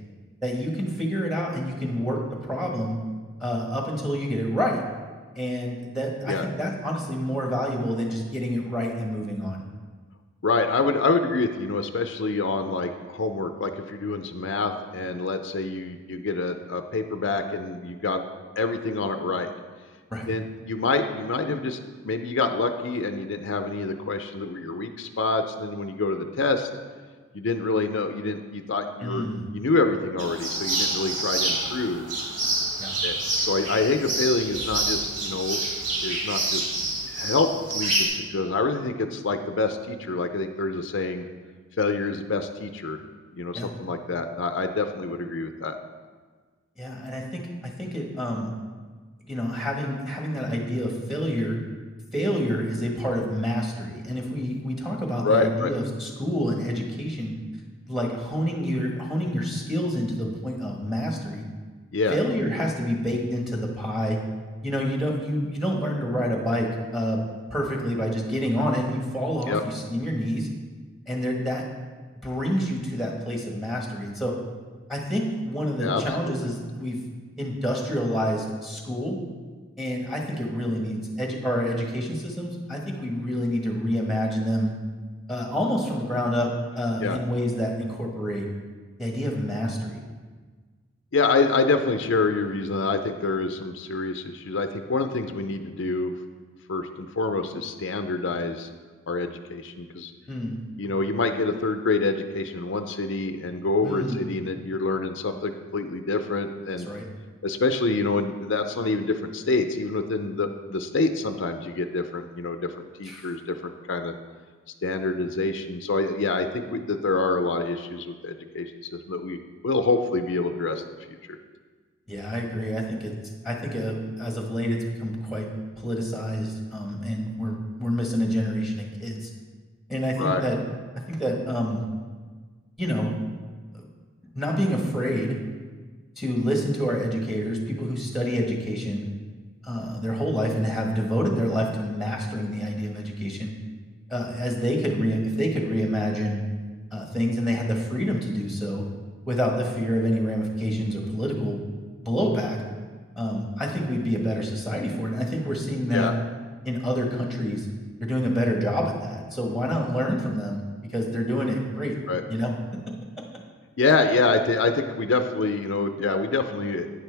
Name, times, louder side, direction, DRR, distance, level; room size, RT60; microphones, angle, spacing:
voice 1, 0.4-3.0 3.4-4.8 5.4-9.6 20.1-20.3 29.0-29.4 32.8-32.9 43.5-43.7 46.8-48.5 49.2-51.6 52.1-57.3 57.9-61.4 62.1-64.2 64.6-67.2 67.5-70.5 71.1-71.7 72.2-74.3 74.9-77.0 77.4-79.2 79.8-84.7 85.3-88.5 89.0-90.0 100.3-100.6 103.8-104.3 106.9-107.1 113.0-113.3 122.1-123.1 123.4-125.5 125.8-129.3 129.9-130.6 131.1-131.8 132.8-133.1 133.7-133.9 134.3-135.4 136.2-139.0 139.6-143.5 144.1-146.4 146.9-148.8 149.3-151.6 152.0-152.6 153.2-156.1 156.6-157.7 158.0-160.6 160.9-162.0 162.3-162.5, equal, ahead, -1 dB, 1.4 m, -27 dB
voice 2, 10.4-18.2 18.6-19.5 20.3-21.8 22.0-26.7 27.3-29.3 29.5-32.0 33.0-35.6 36.0-36.7 37.1-41.3 41.8-43.0 43.3-45.8 55.2-55.7 61.9-62.2 69.5-69.6 75.8-76.3 87.0-87.2 91.1-96.1 96.7-98.7 99.1-100.1 100.8-106.9 107.4-114.1 114.8-119.4 119.6-120.8 121.1-121.4 130.2-130.4 155.9-156.1 162.1-162.2 163.8-166.9, left 3 dB, 65° left, 7 dB, 0.5 m, -26 dB
sound 1, 30.2-38.1, right 2 dB, 70° right, 2.2 m, -27 dB
10.5 x 9.7 x 3.4 m, 1.4 s
head